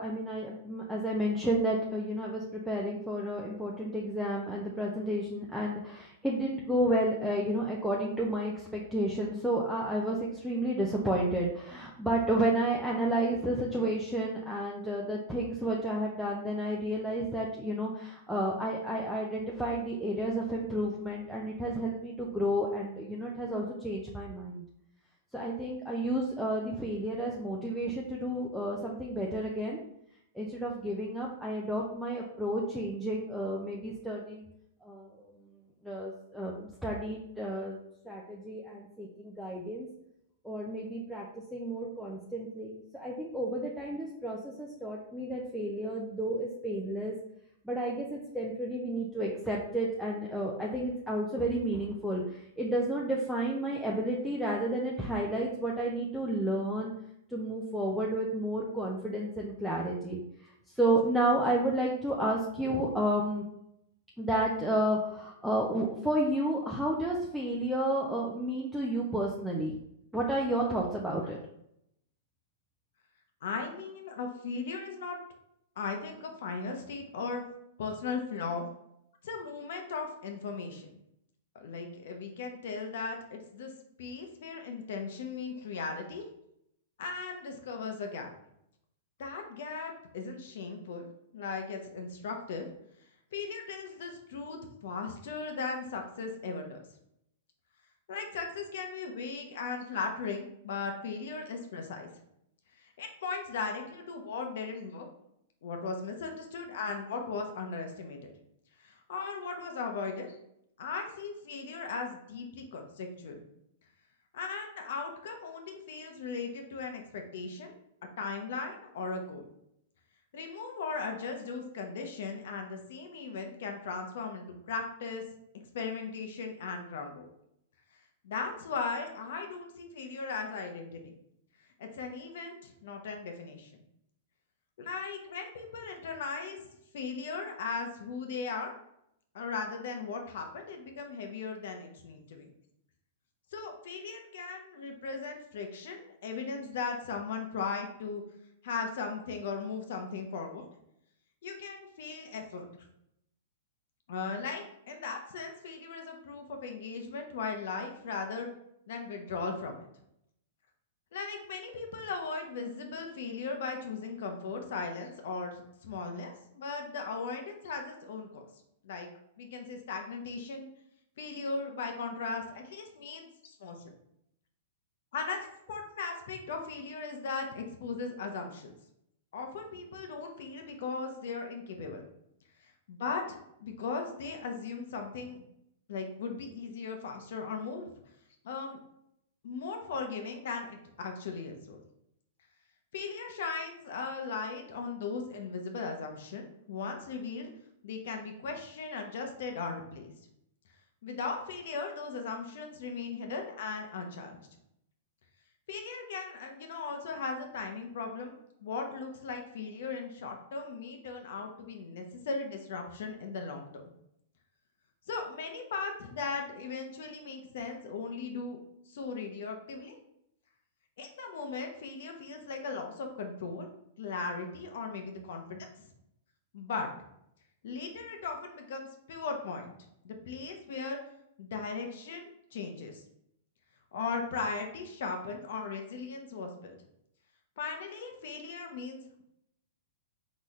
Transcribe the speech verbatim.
I mean, I m- as I mentioned that uh, you know I was preparing for an important exam and the presentation, and it didn't go well. Uh, you know, according to my expectations. So I, I was extremely disappointed. But when I analyzed the situation and uh, the things which I have done, then I realized that you know uh, I I identified the areas of improvement, and it has helped me to grow, and you know it has also changed my mind. So I think I use uh, the failure as motivation to do uh, something better again. Instead of giving up, I adopt my approach, changing, uh, maybe studying, um, uh, s- um, study uh, strategy and seeking guidance, or maybe practicing more constantly. So I think over the time, this process has taught me that failure, though, is painless, but I guess it's temporary. We need to accept it, and uh, I think it's also very meaningful. It does not define my ability, rather than it highlights what I need to learn to move forward with more confidence and clarity. So now I would like to ask you, um, that uh, uh, w- for you, how does failure uh, mean to you personally? What are your thoughts about it? I mean, a failure is not, I think, a final state or personal flaw. It's a moment of information. Like uh, we can tell that it's the space where intention meets reality and discovers a gap. That gap isn't shameful, like it's instructive. Failure tells this truth faster than success ever does. Like success can be vague and flattering, but failure is precise. It points directly to what didn't work, what was misunderstood, and what was underestimated, or what was avoided. I see failure as deeply contextual. An outcome only fails relative to an expectation, a timeline, or a goal. Remove or adjust those conditions, and the same event can transform into practice, experimentation, and groundwork. That's why I don't see failure as identity. It's an event, not an definition. Like when people internalize failure as who they are uh, rather than what happened, it becomes heavier than it needs to be. So, failure can represent friction, evidence that someone tried to have something or move something forward. You can fail effort. Uh, like in that sense, failure is a proof of engagement while life rather than withdrawal from it. Like many people avoid visible failure by choosing comfort, silence, or smallness, but the avoidance has its own cost. Like we can say stagnation, failure, by contrast, at least means motion. Another important aspect of failure is that exposes assumptions. Often people don't fail because they are incapable, but because they assume something like would be easier, faster, or more um more forgiving than it actually is. So failure shines a light on those invisible assumptions. Once revealed, they can be questioned, adjusted, or replaced. Without failure, those assumptions remain hidden and unchallenged. Failure can, uh, you know, also has a timing problem. What looks like failure in short term may turn out to be necessary disruption in the long term. So many paths that eventually make sense only do so radioactively. In the moment, failure feels like a loss of control, clarity, or maybe the confidence. But later, it often becomes pivot point, the place where direction changes, or priority sharpened, or resilience was built. Finally, failure means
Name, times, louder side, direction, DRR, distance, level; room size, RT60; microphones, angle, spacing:
voice 1, 0.0-24.6 25.3-29.8 30.3-34.5 34.8-35.5 35.8-37.7 38.0-39.9 40.4-41.3 41.5-47.2 47.6-56.9 57.3-60.2 60.8-63.4 64.2-69.8 70.1-71.4, right 1 dB, ahead, -4 dB, 0.6 m, -31 dB
voice 2, 73.4-75.2 75.8-77.4 77.8-78.6 79.2-80.9 81.5-83.7 84.0-86.3 87.0-88.3 89.2-92.7 93.3-96.9 98.1-102.1 102.8-105.1 105.6-108.3 108.8-110.4 110.8-113.4 114.3-117.7 118.2-119.5 120.3-125.2 125.7-127.3 128.2-131.2 131.8-133.8 134.8-136.6 136.9-138.7 139.3-142.5 143.5-148.2 148.6-150.6 151.4-152.9 154.1-158.5 158.9-159.9 161.1-168.4 168.8-169.1 169.4-170.7 171.2-173.8 175.1-175.4 175.7-178.8 179.3-182.1 182.6-185.4 185.9-187.9 188.4-188.8 189.4-191.8 192.9-197.5 197.8-200.1 201.0-204.5 205.7-213.8 215.1-218.6 218.9-220.0 221.0-223.7 224.0-225.9 226.5-226.9 227.6-229.7 230.0-231.0 231.4-233.0 233.9-236.7 237.6-239.2, left 4 dB, 70° left, 4 dB, 0.9 m, -38 dB
4.0 x 3.8 x 3.1 m, 0.76 s
hypercardioid pair, 120°, 0 cm